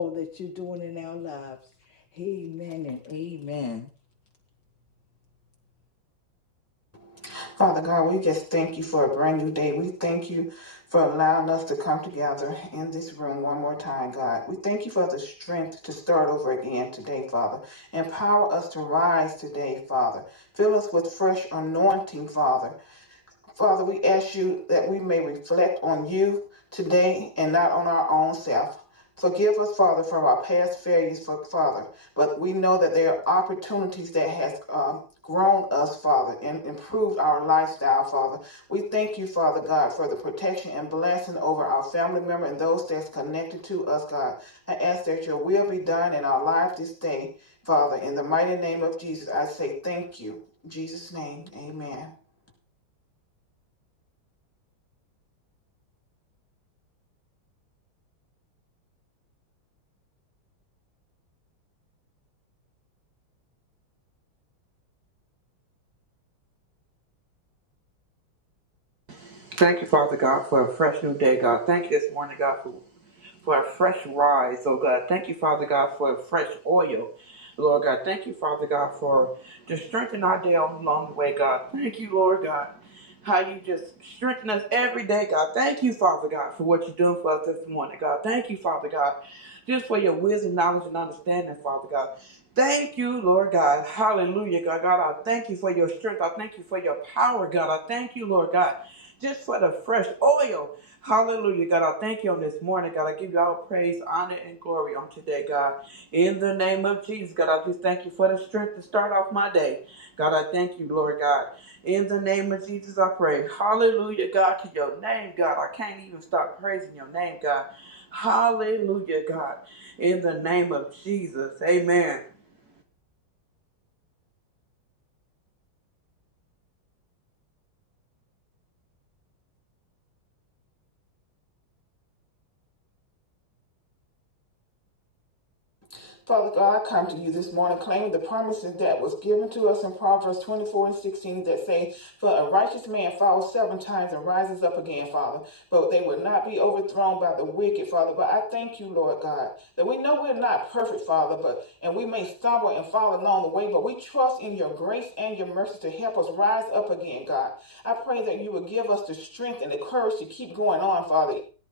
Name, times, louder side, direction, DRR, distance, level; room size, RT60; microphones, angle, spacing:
voice 1, 0.0-1.6 2.1-3.9, left 7 dB, 60° left, 6 dB, 1.8 m, -33 dB
voice 2, 7.2-20.2 20.5-23.0 23.6-26.4 26.7-28.7 29.2-35.0 35.3-47.3 47.6-50.4 50.6-52.1 135.9-149.5 149.8-161.4, left 2 dB, 5° left, -2 dB, 6.6 m, -25 dB
voice 3, 69.1-72.8 73.2-100.7 101.0-122.2, right 2 dB, 50° right, 4 dB, 2.3 m, -25 dB
18.5 x 11.0 x 3.7 m, 0.36 s
omnidirectional pair, 2.2 m